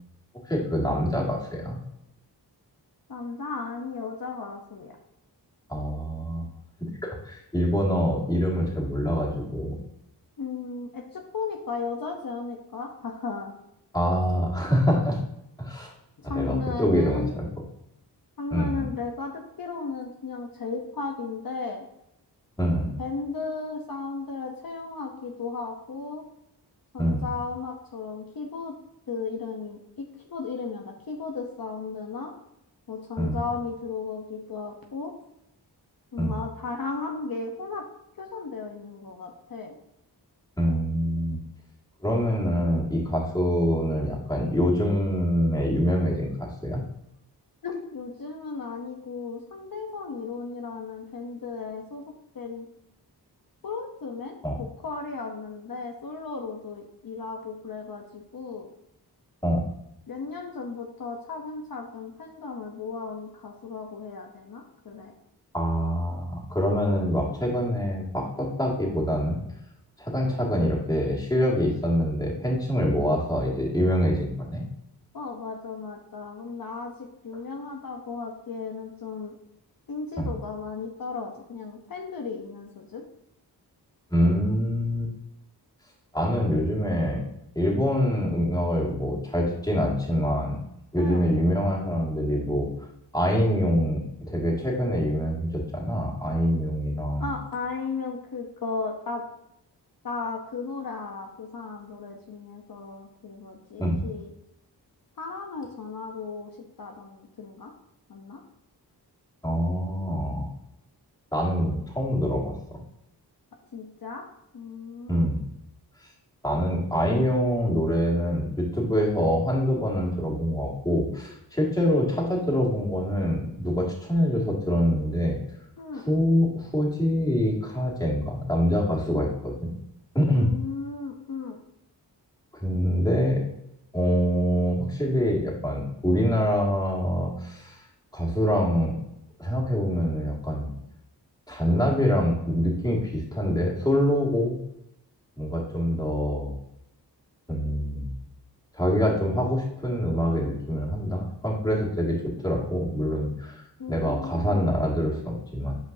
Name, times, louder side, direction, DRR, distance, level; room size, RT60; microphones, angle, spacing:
voice 1, 0.5-1.8 5.7-6.5 6.8-9.8 13.9-15.2 15.6-15.9 16.2-17.5 18.5-18.8 22.6-23.0 27.0-27.3 33.2-33.4 36.2-36.4 40.6-41.4 42.0-46.8 54.4-54.6 59.4-59.6 65.5-69.4 70.0-74.6 80.2-80.3 84.1-85.1 86.1-87.2 87.6-90.6 90.9-92.7 93.1-97.3 103.8-104.0 109.4-110.5 111.3-112.8 115.1-115.4 116.4-125.4 125.9-129.7 130.1-130.5 132.6-133.4 133.9-137.8 138.1-139.0 139.4-140.7 141.5-144.6 145.4-146.6 147.5-148.2 148.7-153.6 153.9-155.8, equal, 10° left, -3 dB, 2.2 m, -25 dB
voice 2, 3.1-5.0 10.4-13.5 16.2-17.4 18.4-21.9 23.0-26.2 26.9-28.7 29.1-32.3 32.9-35.1 36.1-37.9 38.2-39.8 47.6-52.0 52.3-52.7 53.6-58.7 60.1-65.1 75.1-79.4 79.9-83.0 91.0-91.3 97.2-99.3 100.0-104.3 105.2-106.5 106.8-107.7 108.1-108.4 113.7-114.2 114.5-115.3 125.8-126.0 130.3-131.6 153.8-154.7, left 4 dB, 55° left, 1 dB, 0.9 m, -35 dB
8.7 x 5.1 x 2.7 m, 0.81 s
wide cardioid pair, 70°, 41 cm